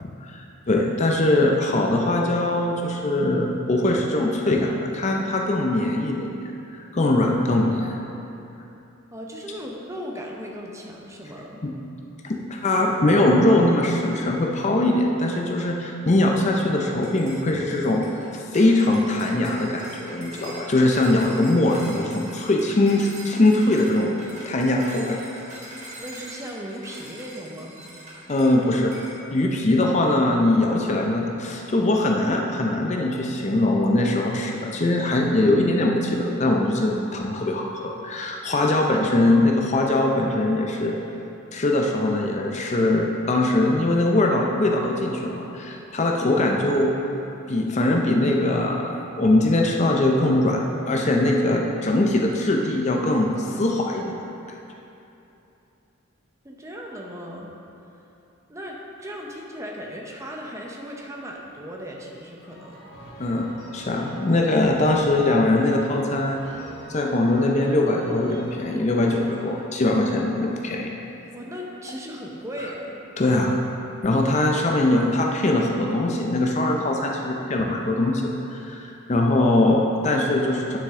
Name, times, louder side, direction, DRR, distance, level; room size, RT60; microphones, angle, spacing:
voice 1, 0.2-6.5 6.9-8.0 11.6-11.7 12.2-18.0 18.3-24.2 24.4-25.2 28.3-28.9 29.3-41.0 41.5-46.9 47.5-54.6 63.2-66.4 66.9-71.0 73.2-73.6 74.0-80.8, left 2 dB, 35° left, 0 dB, 0.5 m, -21 dB
voice 2, 9.1-11.6 26.0-27.8 56.4-57.5 58.5-62.9 71.3-73.0, equal, 15° right, -1 dB, 0.8 m, -37 dB
sound 1, 17.0-28.6 28.9-29.2, right 1 dB, 35° right, 1.6 m, -42 dB
sound 2, 62.4-69.6, equal, 65° left, 1.6 m, -44 dB
9.3 x 6.4 x 3.6 m, 2.9 s
head